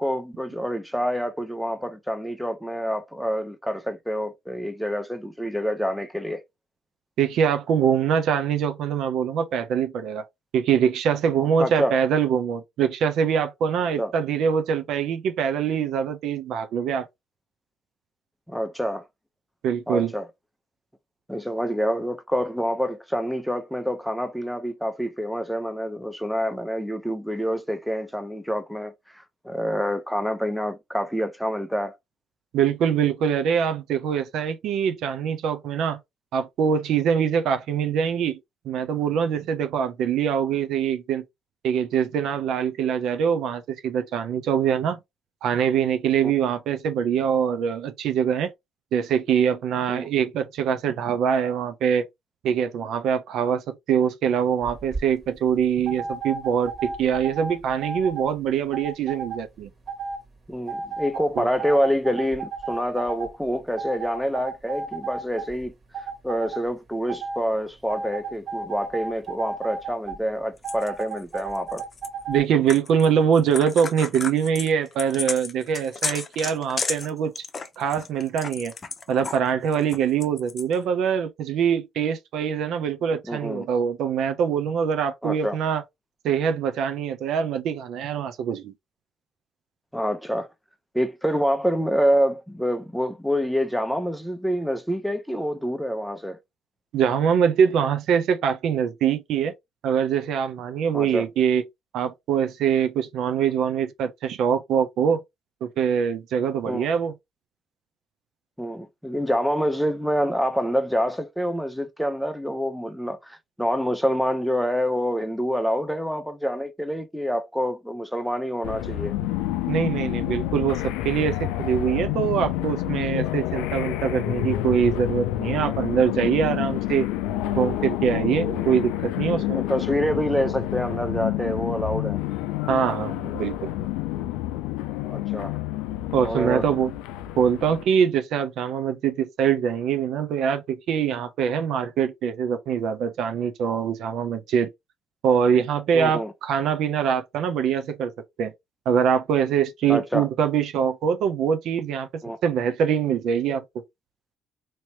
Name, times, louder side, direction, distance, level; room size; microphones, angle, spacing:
voice 1, 0.0-6.4 11.6-12.0 14.0-14.1 18.5-19.0 19.9-20.2 21.3-28.9 29.4-32.0 49.9-50.1 60.5-71.8 83.3-83.7 85.2-85.6 89.9-90.5 90.9-96.4 100.9-101.2 106.7-106.9 108.6-119.2 128.5-128.7 129.5-132.2 135.0-135.6 136.2-136.6 145.9-146.3 149.9-150.3 152.2-152.4, equal, ahead, 0.8 m, -27 dB
voice 2, 7.2-10.2 10.5-17.1 19.6-20.1 32.5-36.0 36.3-38.4 38.6-41.2 41.6-45.0 45.4-48.5 48.9-52.0 52.4-53.6 53.9-59.7 61.4-61.5 72.3-77.3 77.8-78.7 79.1-85.8 86.2-88.7 96.9-99.5 99.8-101.6 101.9-105.2 105.6-107.1 119.7-127.1 127.6-129.6 132.7-133.7 136.1-136.9 137.4-144.7 145.2-148.1 148.4-148.5 148.9-152.1 152.4-153.6, right 7 dB, 70° right, 0.6 m, -23 dB
morse code, 54.6-55.0 55.9-58.2 58.7-59.4 59.9-60.2 60.7-63.3 63.8-65.6 65.9-66.6 67.1-67.4 67.9-70.2 70.6-72.4, right 4 dB, 35° right, 1.7 m, -32 dB
csound - convtest, 70.7-72.1 72.7-73.1 73.3-79.4 79.7-80.7, left 4 dB, 35° left, 0.7 m, -33 dB
sound 1, 118.6-137.8, left 14 dB, 85° left, 0.3 m, -28 dB
3.1 x 2.9 x 2.9 m
supercardioid pair, 60°, 0 cm